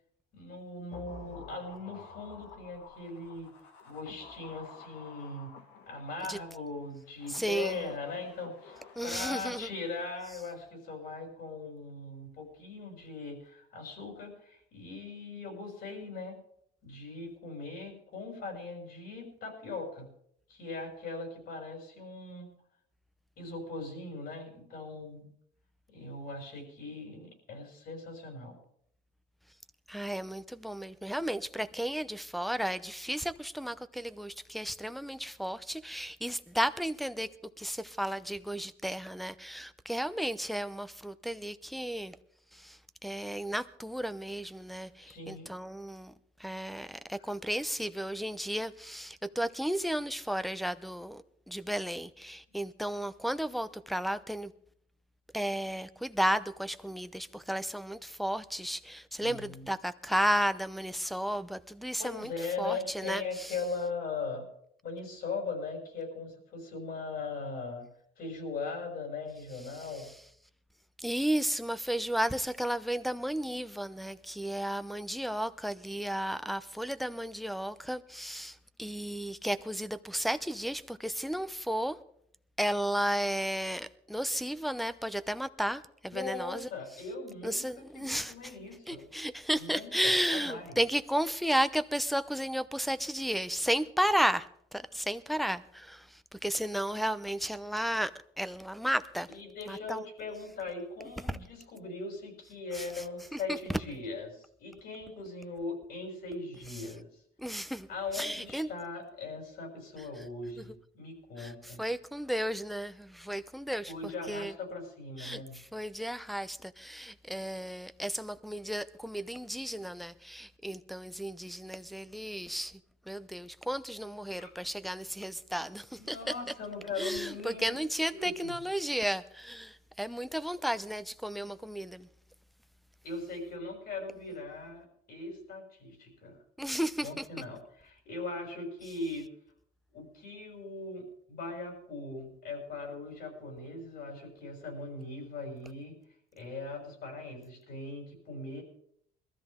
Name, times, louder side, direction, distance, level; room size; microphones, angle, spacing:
voice 1, 0.3-3.5 3.8-5.5 5.9-16.3 16.8-20.1 20.5-22.5 23.4-25.3 25.9-28.6 45.0-45.5 59.2-59.7 62.0-64.5 64.8-67.8 68.2-70.1 86.1-87.6 87.9-89.0 89.6-90.8 99.3-107.2 107.9-111.8 113.9-115.6 124.4-124.5 126.0-127.6 128.1-128.5 133.0-136.4 137.0-139.3 139.9-145.9 146.3-148.6, left 3 dB, 65° left, 6.5 m, -40 dB
sound 1, 0.9-6.4 7.0-10.2 10.5-10.6, left 5 dB, 90° left, 2.0 m, -51 dB
voice 2, 7.3-7.9 9.0-9.7 29.9-37.3 37.6-42.2 42.5-46.1 46.4-54.5 55.3-62.3 62.6-63.5 69.7-70.1 71.0-82.0 82.6-86.7 87.4-88.5 88.9-99.3 99.7-100.0 101.3-101.4 102.7-103.0 103.3-103.8 107.4-107.9 108.1-108.7 111.4-113.9 114.3-114.5 115.2-122.8 123.1-126.2 127.0-132.1 136.6-137.2, equal, ahead, 0.7 m, -33 dB
21.5 x 13.5 x 3.7 m
cardioid pair, 110°, 17 cm